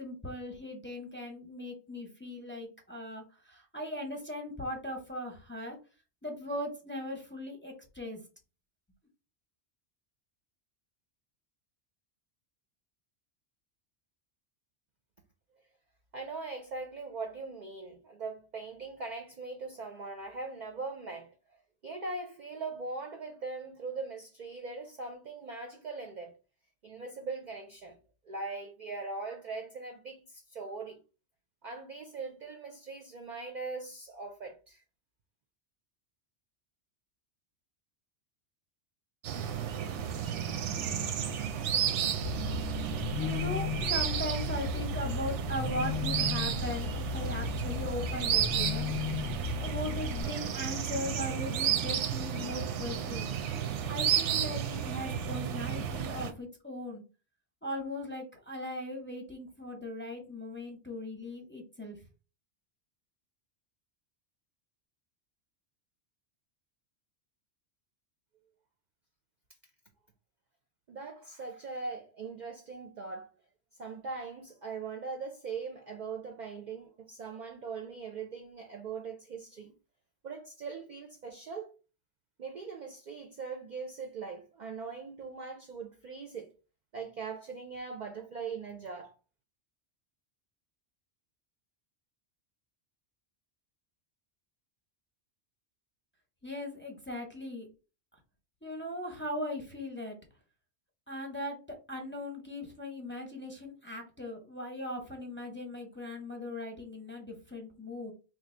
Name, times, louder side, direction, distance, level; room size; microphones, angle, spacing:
voice 1, 0.0-5.8 6.2-8.2 43.2-48.9 49.6-57.0 57.6-62.0 96.4-97.7 98.6-100.2 101.1-101.6 101.9-108.1, left 1 dB, 10° left, 0.7 m, -39 dB
voice 2, 16.1-21.3 21.8-26.3 26.8-28.0 28.3-31.0 31.6-34.8 70.9-73.3 73.8-79.7 80.2-81.7 82.4-86.5 86.9-89.1, right 4 dB, 60° right, 0.5 m, -41 dB
sound 1, 39.2-56.3, right 9 dB, 90° right, 0.9 m, -32 dB
sound 2, 42.2-50.2, left 9 dB, 65° left, 0.4 m, -36 dB
3.0 x 2.2 x 4.2 m
omnidirectional pair, 1.2 m